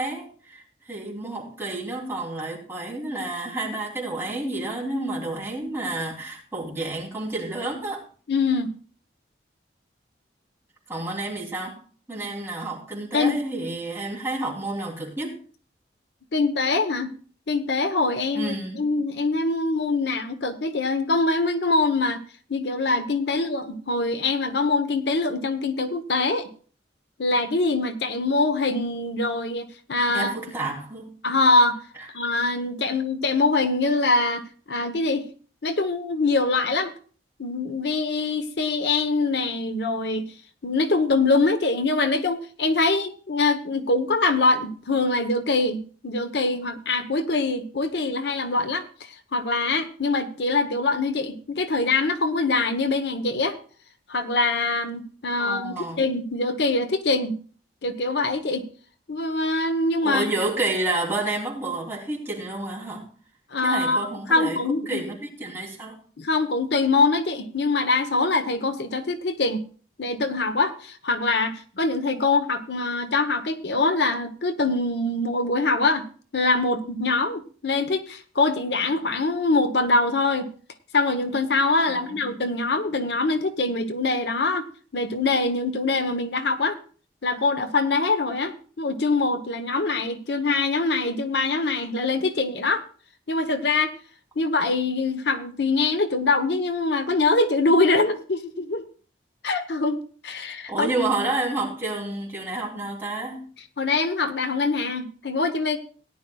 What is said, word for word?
Thì môn học kỳ nó còn lại khoảng là hai ba cái đồ án gì đó, nếu mà đồ án mà thuộc dạng công trình lớn á. Ừ. Còn bên em thì sao? Bên em là học kinh tế em... thì em thấy học môn nào cực nhất? Kinh tế hả? Kinh tế hồi em ừ. em em thấy môn nào cũng cực cái chị ơi. Có mấy mấy cái môn mà như kiểu là kinh tế lượng, hồi em mà có môn kinh tế lượng trong kinh tế quốc tế là cái gì mà chạy mô hình rồi à, phức tạp. À, à, chạy chạy mô hình như là à, cái gì nói chung nhiều loại lắm, vê xê en này rồi nói chung tùm lum mấy chị. Nhưng mà nói chung em thấy à, cũng có làm loại, thường là giữa kỳ giữa kỳ hoặc à cuối kỳ cuối kỳ là hay làm loại lắm, hoặc là nhưng mà chỉ là tiểu luận thôi chị, cái thời gian nó không có dài như bên ngành chị á, hoặc là uh, thuyết trình, giữa kỳ là thuyết trình kiểu kiểu vậy chị. Nhưng mà Ủa, giữa kỳ là bên em bắt buộc phải thuyết trình luôn hả? Cái thầy cô không, không có cũng kỳ nó thuyết trình hay sao? Không, cũng tùy môn đó chị, nhưng mà đa số là thầy cô sẽ cho thuyết thuyết trình để tự học á, hoặc là có những thầy cô học uh, cho học cái kiểu là cứ từng mỗi buổi học á là một nhóm lên thuyết, cô chỉ giảng khoảng một tuần đầu thôi, xong rồi những tuần sau á là bắt đầu từng nhóm từng nhóm lên thuyết trình về chủ đề đó, về chủ đề những chủ đề mà mình đã học á là cô đã phân ra hết rồi á. Ví chương một là nhóm này, chương hai nhóm này, chương ba nhóm này là lên thuyết trình vậy đó. Nhưng mà thực ra như vậy học thì nghe nó chủ động chứ, nhưng mà có nhớ cái chữ đuôi đó không? Ủa nhưng mà hồi đó em học trường trường đại học nào ta? Hồi đó em học Đại học Ngân hàng Thành phố Hồ Chí Minh.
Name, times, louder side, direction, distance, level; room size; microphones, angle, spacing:
voice 1, 0.0-8.1 10.9-11.8 12.1-15.4 18.3-18.9 30.1-31.1 55.4-56.0 60.0-63.1 63.6-64.6 64.9-66.0 81.9-82.4 100.7-103.5, right 2 dB, 15° right, 2.9 m, -30 dB
voice 2, 8.3-8.7 13.1-13.4 16.3-17.1 17.5-22.2 22.5-26.5 27.2-30.3 31.2-31.8 32.1-35.3 35.6-36.9 37.4-40.3 40.6-53.6 54.1-57.4 57.8-58.7 59.1-60.3 63.5-65.0 66.2-69.6 70.0-76.1 76.3-80.5 80.9-84.7 84.9-86.8 87.2-92.8 93.3-93.9 94.4-98.8 99.4-100.9 103.8-105.8, left 3 dB, 70° left, 0.9 m, -24 dB
18.0 x 10.5 x 2.3 m
head